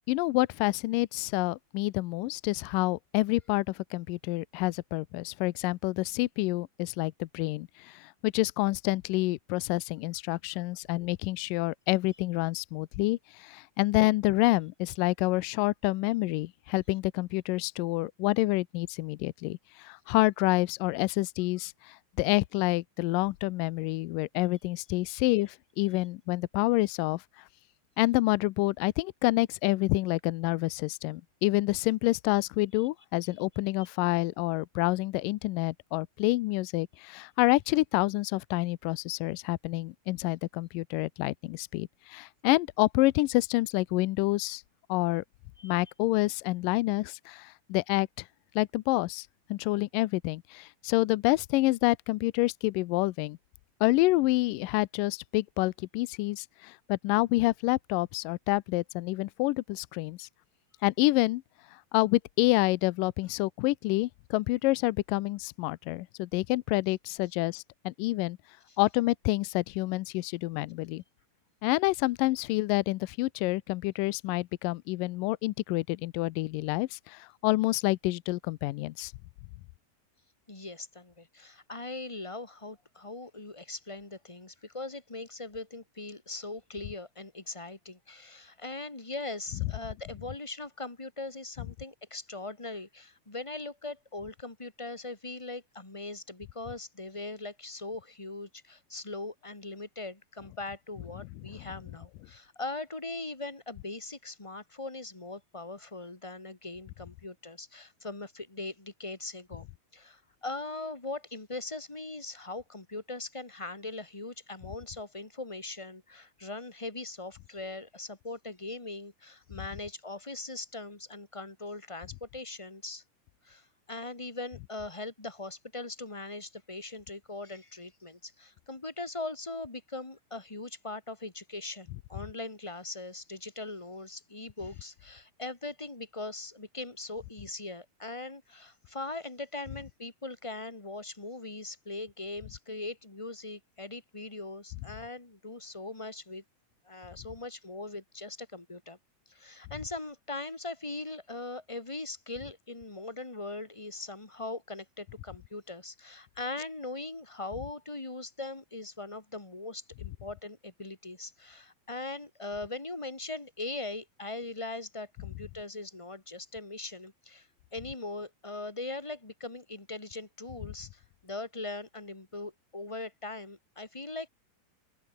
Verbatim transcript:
You know what fascinates uh, me the most is how every part of a computer has a purpose. For example, the C P U is like the brain, which is constantly processing instructions and making sure everything runs smoothly. And then the RAM is like our short term memory, helping the computer store whatever it needs immediately. Hard drives or S S Ds, they act like the long term memory where everything stays safe even when the power is off. And the motherboard, I think it connects everything like a nervous system. Even the simplest task we do, as in opening a file or browsing the internet or playing music, are actually thousands of tiny processors happening inside the computer at lightning speed. And operating systems like Windows or Mac O S and Linux, they act like the boss, controlling everything. So the best thing is that computers keep evolving. Earlier, we had just big, bulky P Cs, but now we have laptops or tablets and even foldable screens. And even uh, with A I developing so quickly, computers are becoming smarter. So they can predict, suggest, and even automate things that humans used to do manually. And I sometimes feel that in the future, computers might become even more integrated into our daily lives, almost like digital companions. Yes, Tanvir. I love how how you explain the things because it makes everything feel so clear and exciting. And yes, uh, the evolution of computers is something extraordinary. When I look at old computers, I feel like amazed because they were like so huge, slow, and limited compared to what we have now. Uh, today, even a basic smartphone is more powerful than again computers from a few de- decades ago. Uh, what impresses me is how computers can handle a huge amounts of information, run heavy software, support a gaming, manage office systems, and control transportations, and even uh, help the hospitals to manage the patient record and treatments. Computers also become a huge part of education. Online classes, digital notes, e-books, everything because became so easier. And for entertainment, people can watch movies, play games, create music, edit videos, and do so much with uh, so much more with just a computer. And sometimes I feel uh, every skill in modern world is somehow connected to computers, and knowing how to use them is one of the most important abilities. And uh, when you mentioned ai i I realized that computers is not just a mission anymore. Uh, they are like becoming intelligent tools that learn and improve over time. I feel like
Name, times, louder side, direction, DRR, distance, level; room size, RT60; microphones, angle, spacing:
voice 1, 0.1-27.2 28.0-44.6 44.9-45.2 45.6-48.1 48.6-53.4 53.8-60.3 60.8-61.4 61.9-68.4 68.8-71.0 71.6-79.1, left 20 dB, 80° left, 2.0 m, -28 dB
voice 2, 80.5-109.6 109.9-123.0 123.4-146.4 146.8-149.0 149.3-174.3, left 2 dB, 15° left, 1.3 m, -40 dB
open air
omnidirectional pair, 4.5 m